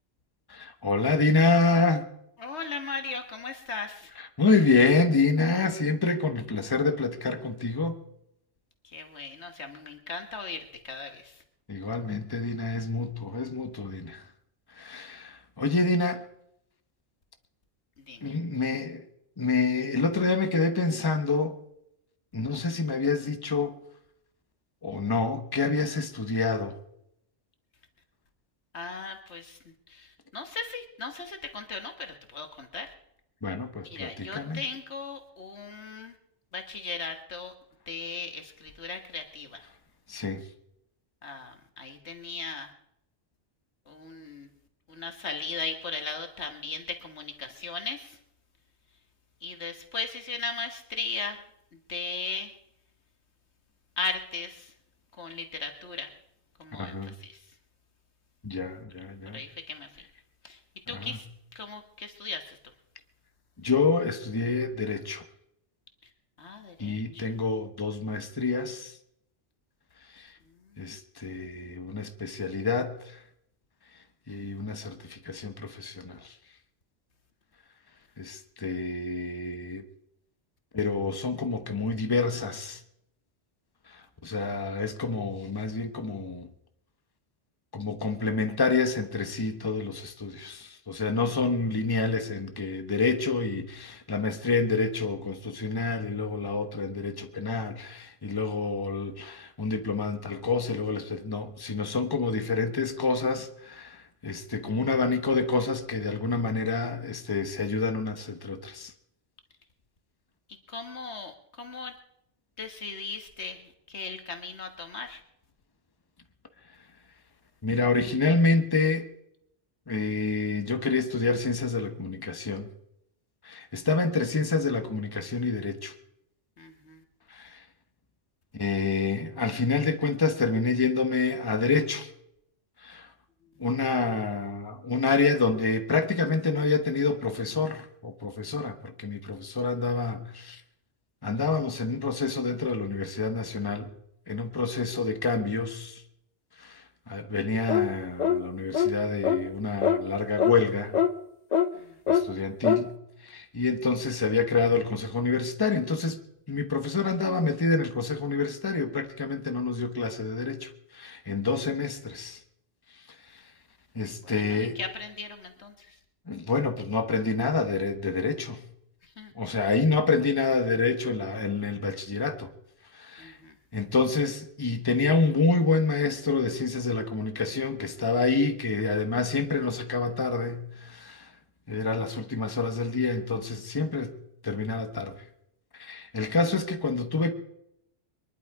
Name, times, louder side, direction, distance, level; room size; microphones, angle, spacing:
voice 1, 0.5-2.1 4.2-8.0 11.7-14.2 14.8-16.3 18.2-19.0 19.4-21.6 22.3-23.8 24.8-26.8 33.4-34.6 40.1-40.4 56.7-57.1 58.4-59.4 60.9-61.2 63.6-65.2 66.8-68.9 70.1-70.3 70.8-72.9 74.3-76.3 78.2-79.8 80.7-82.8 83.9-86.5 87.7-108.9 117.6-119.1 119.9-122.7 123.4-125.9 127.3-127.6 128.5-132.1 132.8-133.1 133.6-140.6 141.2-143.9 144.3-146.0 146.6-150.9 152.1-153.0 153.2-156.2 156.5-162.4 163.9-164.8 166.3-168.6 169.3-172.5 172.9-173.4 173.7-181.3 181.7-184.2 184.4-185.2 185.7-187.3, left 4 dB, 20° left, 0.9 m, -27 dB
voice 2, 2.4-4.1 8.9-11.4 18.1-18.4 28.7-29.6 29.9-32.9 33.8-36.2 36.5-37.5 37.9-39.7 41.2-42.7 43.9-44.5 44.9-48.2 49.4-51.4 51.9-52.5 54.0-54.7 55.2-56.1 56.6-57.4 59.3-60.1 60.4-60.6 60.9-61.3 61.5-62.6 66.4-67.2 70.7-70.9 84.4-84.5 110.7-111.9 112.6-113.6 113.9-115.2 126.6-127.0 151.8-152.0 164.2-166.0 169.0-169.3 173.2-173.6, left 4 dB, 70° left, 1.8 m, -37 dB
sound 1, 147.7-147.9 148.2-148.4 148.7-148.9 149.2-149.4 149.8-150.0 150.4-150.5 150.9-151.1 151.5-151.7 152.1-152.2 152.6-152.8, left 8 dB, 45° left, 0.7 m, -22 dB
23.0 x 11.0 x 4.8 m
omnidirectional pair, 1.2 m